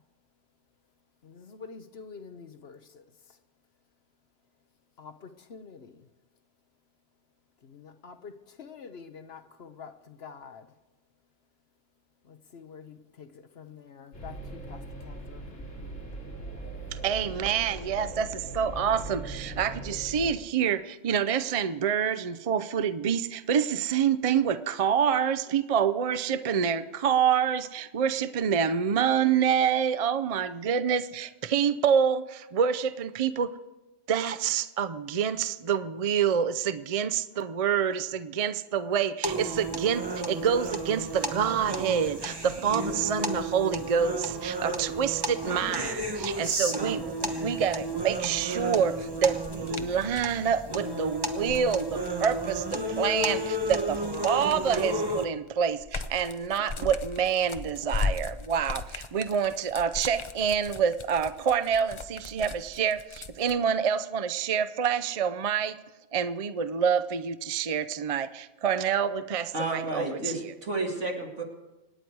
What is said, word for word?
And this is what he's doing in these verses. Opportunity. Giving the opportunity to not corrupt God. Let's see where he takes it from there. Back to you, Pastor Catherine. Amen. Yes, that's just so awesome. I could just see it here. You know, they're saying birds and four-footed beasts, but it's the same thing with cars. People are worshiping their cars, worshiping their money. Oh my goodness. People worshiping people. That's against the will. It's against the word. It's against the way. It's against, it goes against the Godhead, the Father, Son, and the Holy Ghost, a twisted mind. And so we we got to make sure that we line up with the will, the purpose, the plan that the Father has put in place and not what man desire. Wow. We're going to uh, check in with uh, Cornell and see if she have a share. If anyone else want to share, flash your mic, and we would love for you to share tonight. Cornell, we pass the All mic right. over Just to you. twenty seconds for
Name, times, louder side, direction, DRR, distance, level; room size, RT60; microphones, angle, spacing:
voice 1, 1.2-3.4 5.0-6.1 7.6-10.7 12.2-15.5, left 5 dB, 60° left, 9 dB, 1.1 m, -47 dB
sound 1, 14.1-20.3, right 2 dB, 90° left, 3.3 m, -40 dB
voice 2, 17.0-33.5 34.1-65.8 66.1-70.4, right 7 dB, 50° right, 13 dB, 0.4 m, -27 dB
sound 2, 39.2-55.2, right 1 dB, 20° right, 1.0 m, -32 dB
sound 3, 47.6-50.3 51.3-55.0 55.5-63.5, left 4 dB, 30° left, 0.6 m, -38 dB
voice 3, 69.5-71.4, right 2 dB, 75° right, 0 dB, 2.8 m, -31 dB
26.0 x 9.8 x 4.6 m, 1.1 s
omnidirectional pair, 1.3 m